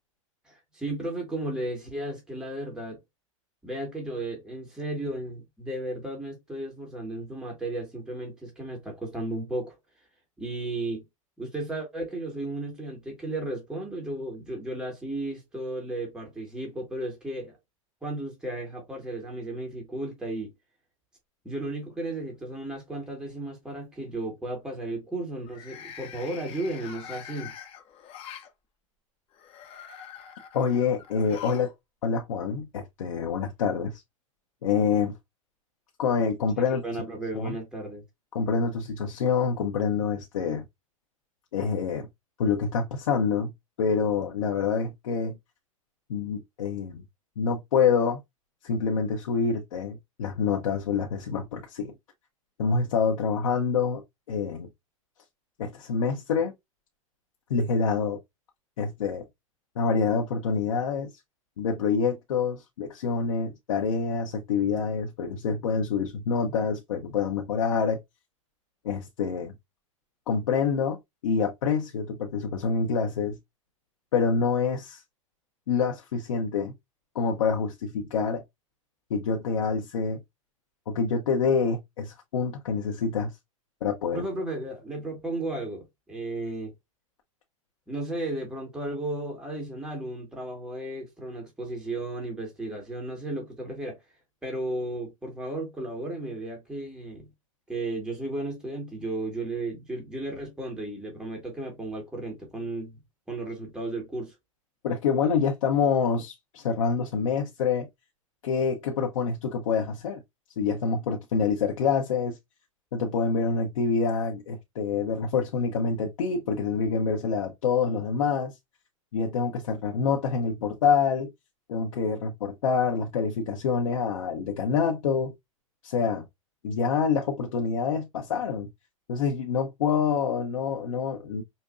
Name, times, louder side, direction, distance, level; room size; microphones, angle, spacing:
voice 1, 0.5-3.0 3.6-9.8 10.4-11.0 11.4-17.6 18.0-20.5 21.4-27.5 36.8-38.0 84.1-86.7 87.9-94.0 94.4-97.3 97.7-103.0 103.3-104.3, right 2 dB, 5° right, 1.6 m, -34 dB
sound 1, 21.9-22.5 22.9-23.3 25.4-28.5 29.3-31.7 32.0-32.1 33.2-33.3, left 9 dB, 35° left, 0.8 m, -44 dB
voice 2, 30.5-31.7 32.0-34.0 34.6-35.1 36.0-36.8 37.3-37.5 38.3-40.6 41.5-42.1 42.4-43.5 43.8-45.4 46.1-47.0 47.4-48.2 48.6-51.9 52.6-54.0 54.3-54.7 55.6-56.5 57.5-58.2 58.8-59.3 59.8-61.1 61.6-68.0 68.8-69.5 70.3-71.0 71.2-73.4 74.1-75.0 75.7-76.7 77.1-78.4 79.1-80.2 80.9-83.3 83.8-84.2 104.8-107.9 108.4-110.2 110.6-112.4 112.9-118.5 119.1-121.3 121.7-125.3 125.8-126.2 126.6-128.7 129.1-131.4, left 5 dB, 75° left, 0.7 m, -26 dB
5.4 x 2.1 x 2.4 m
hypercardioid pair, 105°, 17 cm